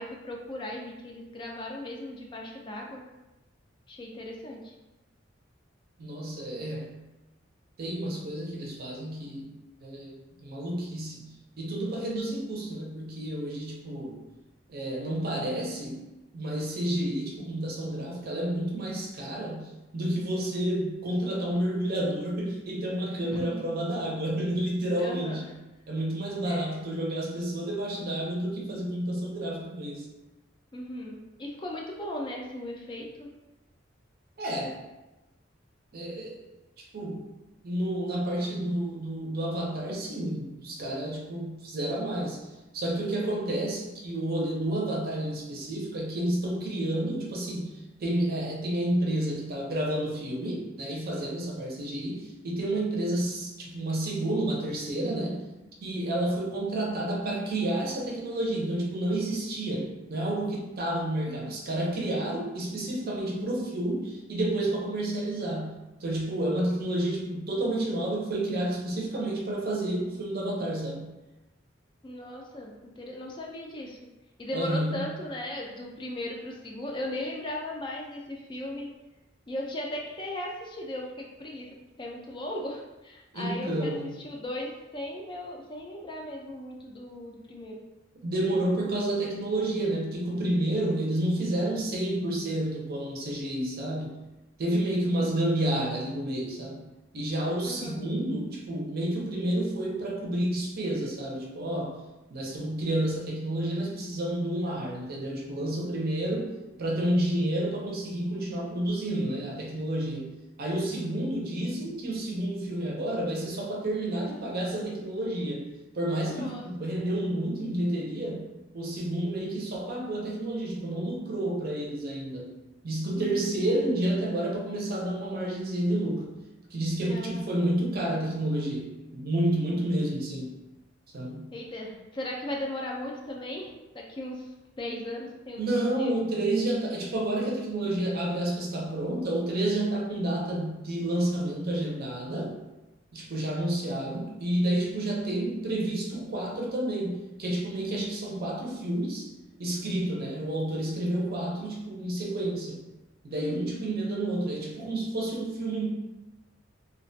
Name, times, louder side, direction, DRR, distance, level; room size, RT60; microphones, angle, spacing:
voice 1, 0.0-3.0 3.9-4.7 23.2-23.8 25.0-25.5 26.4-26.7 30.7-33.3 61.3-61.8 72.0-74.0 74.4-78.9 79.5-81.7 82.0-87.8 95.2-95.3 97.7-98.0 110.9-111.3 116.2-116.6 116.9-117.0 123.2-123.7 127.1-127.5 129.7-129.9 131.5-134.5 134.8-136.1 153.5-154.0, left 1 dB, 25° left, 0 dB, 0.4 m, -37 dB
voice 2, 6.0-7.0 7.8-9.5 9.8-11.3 11.6-14.2 14.7-16.0 16.3-25.6 25.9-30.1 34.4-34.8 35.9-36.4 36.9-37.3 37.6-42.4 42.7-47.7 48.0-55.4 55.8-65.7 66.0-71.1 74.5-75.0 83.3-84.1 88.2-94.2 94.6-96.9 97.1-102.0 102.3-106.5 106.8-110.3 110.6-115.7 115.9-118.4 118.7-122.5 122.8-126.3 126.7-130.5 131.1-131.5 135.6-142.6 143.1-149.3 149.6-152.8 153.2-155.9, right 1 dB, 50° right, -1 dB, 0.5 m, -30 dB
2.4 x 2.2 x 2.6 m, 1.0 s
head